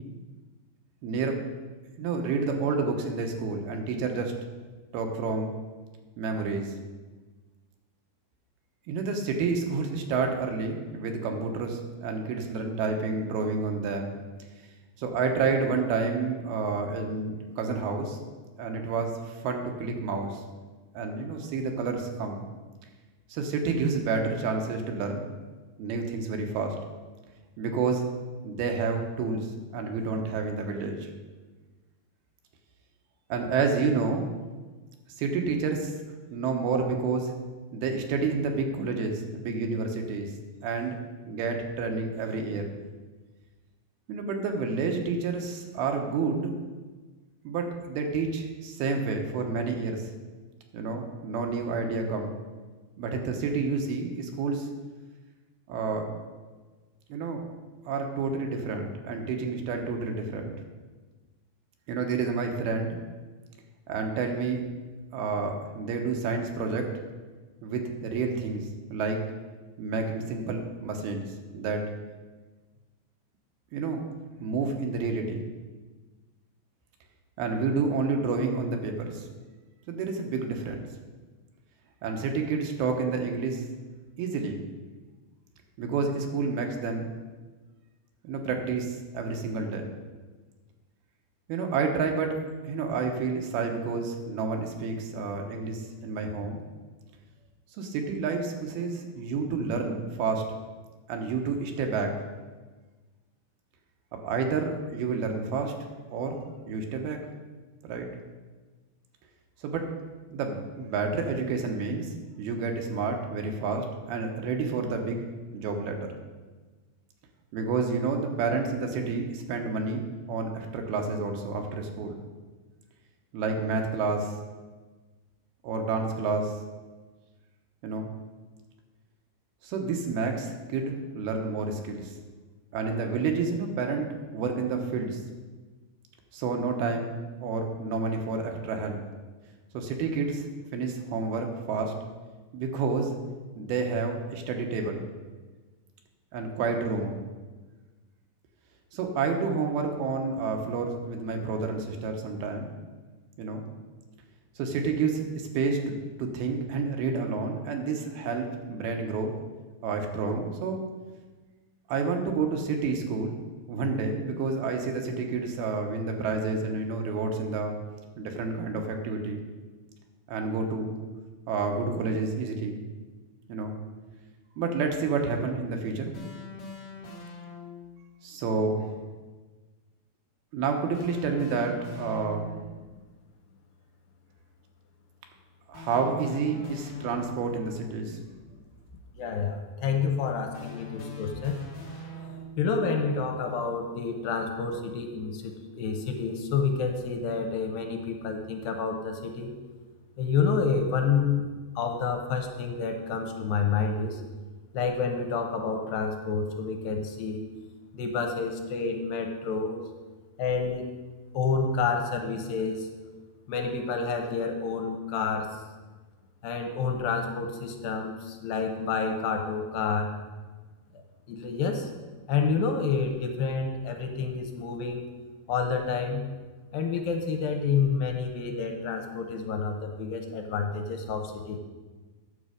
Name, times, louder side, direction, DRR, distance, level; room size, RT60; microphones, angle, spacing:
voice 1, 1.0-1.4 2.0-4.3 4.9-5.5 6.2-6.8 8.9-14.2 15.0-18.2 18.6-20.4 20.9-22.4 23.3-25.3 25.8-26.8 27.6-28.0 28.4-31.1 33.3-34.3 35.2-35.9 36.3-37.3 37.7-40.3 40.6-41.0 41.3-42.7 44.1-46.5 47.4-50.1 50.7-52.4 53.0-54.7 55.7-56.1 57.1-57.4 57.9-60.5 61.9-63.0 63.9-64.6 65.1-66.9 67.6-69.2 69.8-71.3 71.5-71.8 73.7-74.0 74.4-75.4 77.4-79.3 79.9-80.8 82.0-83.6 84.2-84.6 85.8-87.1 88.2-89.9 91.5-96.6 97.8-100.5 101.1-102.2 104.1-105.7 106.1-107.2 107.8-108.1 109.6-109.9 110.3-115.3 115.5-116.0 117.5-122.2 123.3-124.3 125.6-126.6 127.8-128.1 129.6-132.1 132.7-135.2 136.3-139.0 139.7-140.5 140.7-141.9 142.5-143.1 143.6-145.0 146.3-147.2 148.9-152.7 153.4-153.7 154.6-159.4 159.8-160.8 161.9-163.4 163.7-167.8 168.2-169.4 170.3-170.9 171.5-172.8 173.5-173.8 174.6-176.1 178.2-179.0 180.5-182.5 185.7-188.2, right 4 dB, 80° right, 3 dB, 2.9 m, -29 dB
sound 1, 176.1-178.0 180.9-182.8 185.7-187.7 190.5-192.7, left 2 dB, 60° left, 1.0 m, -42 dB
voice 2, 189.1-191.6 192.6-199.5 200.2-201.5 201.8-204.2 204.7-207.4 207.9-209.8 210.4-210.9 211.3-212.9 213.5-215.6 216.4-220.1 221.3-221.9 222.3-225.1 225.5-226.2 226.7-231.6, left 5 dB, 80° left, 4 dB, 2.4 m, -29 dB
9.5 x 7.3 x 5.0 m, 1.3 s
omnidirectional pair, 4.4 m